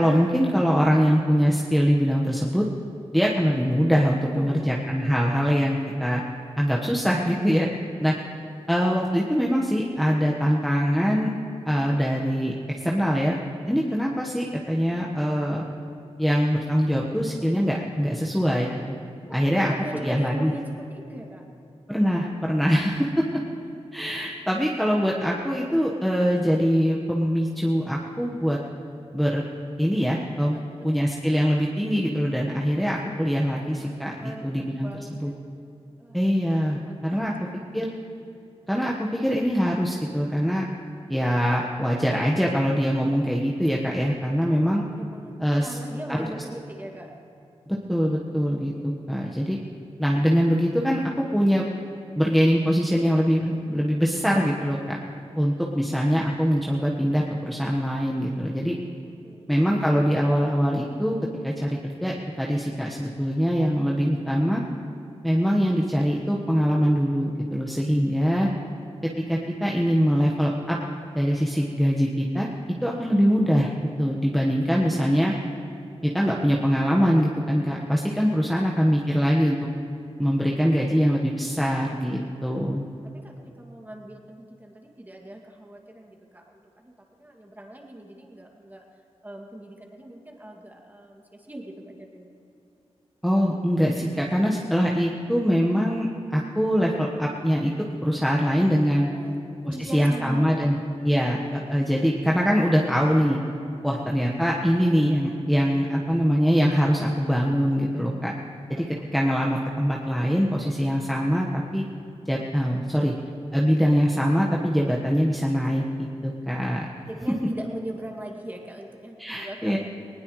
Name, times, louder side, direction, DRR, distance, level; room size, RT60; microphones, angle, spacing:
voice 1, 0.0-2.6 3.1-6.2 6.6-7.7 8.0-8.1 8.7-11.3 11.7-13.4 13.6-15.6 16.2-19.0 19.3-19.7 20.0-20.5 21.9-23.2 23.9-28.6 29.1-29.4 29.8-30.6 30.8-34.9 35.2-35.3 36.1-37.3 37.7-37.9 38.7-40.7 41.1-44.8 45.4-45.8 46.2-46.3 47.7-49.6 50.0-51.6 52.1-55.0 55.4-58.7 59.5-61.2 61.4-64.6 65.2-68.5 69.3-70.8 71.1-72.5 72.8-73.7 74.0-75.3 76.0-79.7 80.2-82.8 93.2-97.7 98.0-99.1 99.7-100.8 101.0-103.4 103.8-108.3 108.7-111.8 112.3-113.1 113.5-116.9 119.2-119.8, equal, ahead, -3 dB, 1.3 m, -23 dB
voice 2, 4.3-4.9 19.3-21.4 23.5-23.6 30.5-31.1 33.7-35.3 36.0-36.1 36.8-37.3 45.0-47.1 59.2-59.5 78.3-78.7 82.6-88.8 89.2-92.3 98.9-99.4 99.6-101.8 108.7-109.1 116.6-119.8, right 1 dB, 15° right, 0 dB, 2.3 m, -41 dB
20.0 x 19.5 x 3.2 m, 2.6 s
wide cardioid pair, 85°, 11 cm